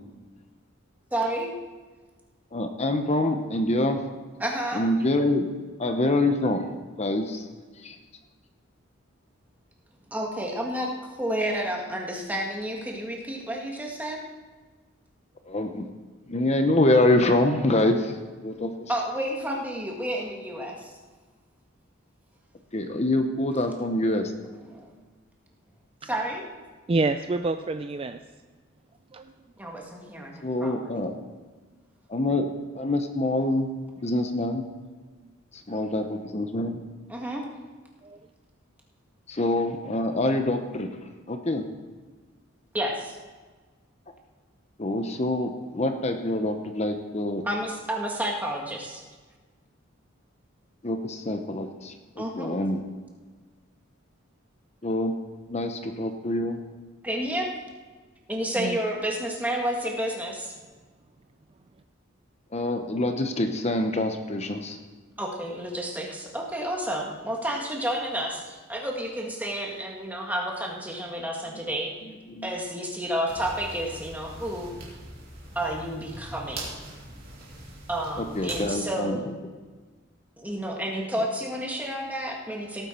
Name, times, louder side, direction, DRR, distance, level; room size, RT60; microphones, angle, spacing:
voice 1, 1.1-1.6 4.4-4.9 10.1-14.2 18.9-20.9 24.5-24.9 26.0-26.5 29.6-31.0 37.1-37.4 42.7-43.2 47.4-49.0 52.2-52.6 57.0-57.5 58.3-60.5 65.2-71.9 72.4-74.7 75.5-76.7 77.9-79.3 80.4-82.9, right 1 dB, 10° right, 0 dB, 1.7 m, -30 dB
voice 2, 2.5-4.0 4.7-5.5 5.8-6.7 7.0-7.4 7.8-8.0 15.5-15.9 16.3-18.2 18.4-18.9 22.7-24.3 30.4-31.1 32.1-32.5 32.7-33.7 34.0-34.6 35.7-36.8 39.3-40.9 41.3-41.7 44.8-47.4 50.8-51.9 52.4-52.8 54.8-55.1 55.5-56.6 62.5-64.8 72.3-72.5 78.2-79.2 81.0-81.1, left 1 dB, 30° left, 6 dB, 0.8 m, -25 dB
voice 3, 26.9-28.2 29.1-29.3 35.7-35.8 38.0-38.2 58.6-58.8, right 3 dB, 25° right, 8 dB, 0.3 m, -27 dB
sound 1, 73.3-78.8, right 2 dB, 45° right, 2.9 m, -42 dB
17.5 x 9.1 x 4.4 m, 1.4 s
head